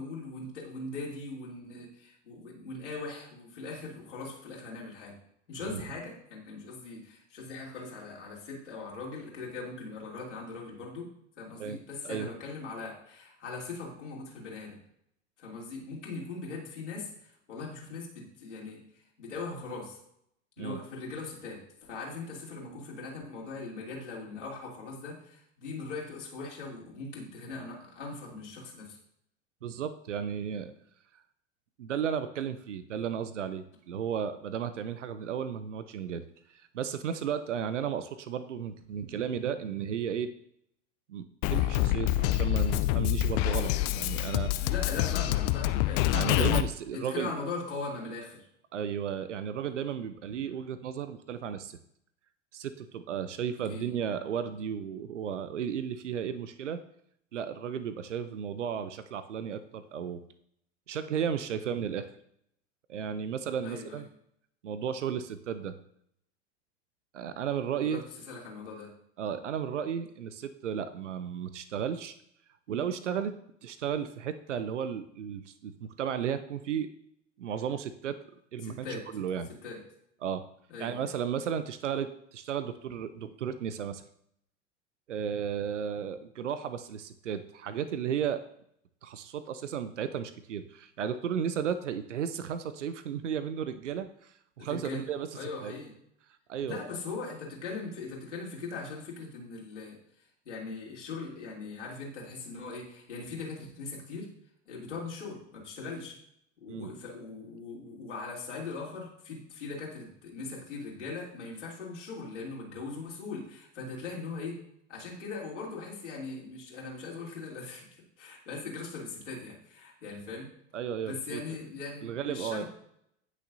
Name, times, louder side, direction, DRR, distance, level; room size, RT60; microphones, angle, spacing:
voice 1, 0.0-5.1 5.5-11.1 11.4-14.8 15.4-18.8 19.2-20.0 20.6-29.0 44.5-46.2 46.9-48.5 53.7-53.9 63.6-64.0 67.8-68.0 68.3-68.9 78.6-79.0 79.6-79.8 80.7-81.1 94.6-95.0 95.3-95.9 96.6-100.0 100.4-104.3 104.7-106.2 106.6-114.6 114.9-120.5 121.0-122.6, left 3 dB, 75° left, -3 dB, 3.0 m, -40 dB
voice 2, 29.6-30.7 31.8-36.2 36.5-40.3 41.1-41.2 41.5-44.7 46.1-47.3 48.7-51.8 52.5-56.8 57.3-60.2 60.9-62.1 62.9-64.1 64.6-65.8 67.1-68.0 69.2-72.2 72.7-73.3 73.6-76.9 77.4-78.2 78.5-79.5 80.2-80.4 80.8-84.0 85.1-88.4 89.0-95.3 95.6-95.7 96.5-96.8 106.7-106.9 120.7-121.4 122.0-122.6, right 8 dB, 80° right, 12 dB, 0.7 m, -34 dB
Drum kit, 41.4-46.6, left 14 dB, 50° left, 0.6 m, -26 dB
17.0 x 6.4 x 2.6 m, 0.72 s
figure-of-eight pair, 75°, 36 cm